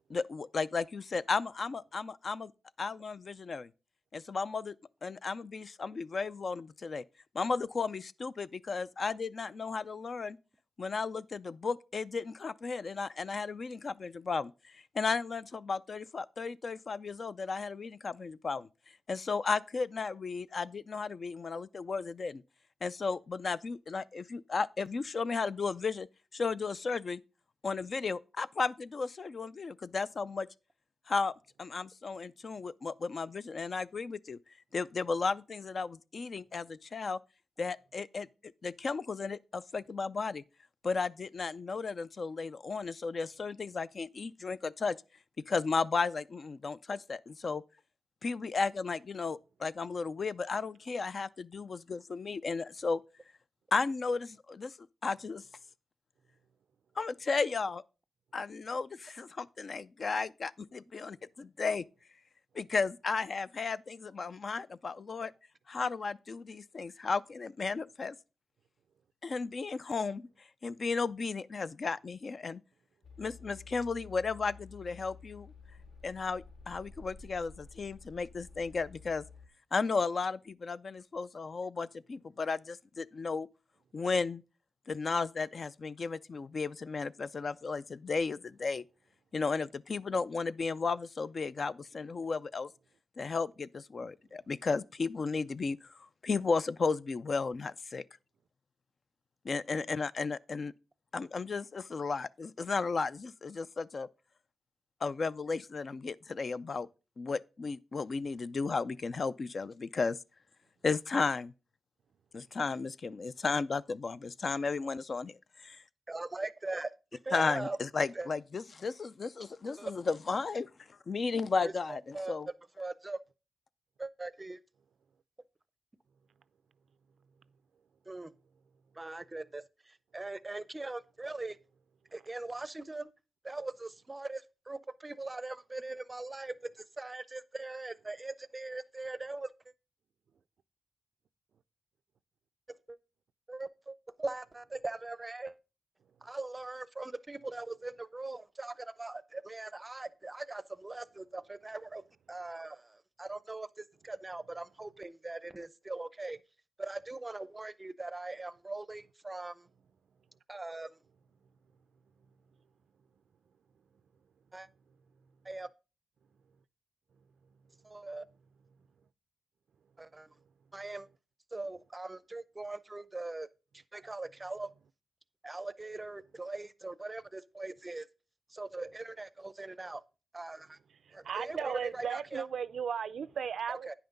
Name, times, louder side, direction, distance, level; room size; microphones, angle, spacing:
voice 1, 0.1-2.5 2.8-3.7 4.1-4.8 5.0-7.0 7.3-10.4 10.8-18.7 19.1-22.4 22.8-26.1 26.3-27.2 27.6-30.5 31.1-31.3 31.6-34.4 34.7-37.2 37.6-40.4 40.8-45.0 45.5-47.6 48.2-53.0 53.7-54.8 55.0-55.4 57.0-57.8 58.3-61.8 62.5-65.3 65.7-68.2 69.2-72.6 73.2-75.5 76.0-79.2 79.7-83.5 83.9-84.4 84.9-88.8 89.3-92.7 93.2-98.0 99.4-100.7 101.1-104.1 105.0-106.9 107.2-110.2 110.8-111.5 112.3-115.8 117.3-122.5, left 4 dB, 45° left, 0.3 m, -34 dB
sound 1, 73.0-79.5, left 4 dB, 75° left, 2.0 m, -52 dB
voice 2, 116.1-117.8 118.1-118.3 119.8-119.9 121.5-122.4 122.8-123.2 124.0-124.6 128.1-128.3 128.9-131.6 132.1-133.1 133.4-139.5 142.9-143.0 143.5-145.6 146.2-152.0 152.3-156.4 156.8-159.7 160.5-161.0 164.5-164.7 165.4-165.7 167.8-168.2 170.0-170.3 170.7-171.1 171.5-173.5 173.7-174.7 175.4-178.1 178.5-180.0 180.3-180.8 181.1-182.5 183.7-183.9, right 2 dB, 20° right, 0.5 m, -41 dB
voice 3, 181.0-183.9, right 7 dB, 75° right, 0.4 m, -36 dB
9.5 x 5.7 x 5.2 m
wide cardioid pair, 110°, 0 cm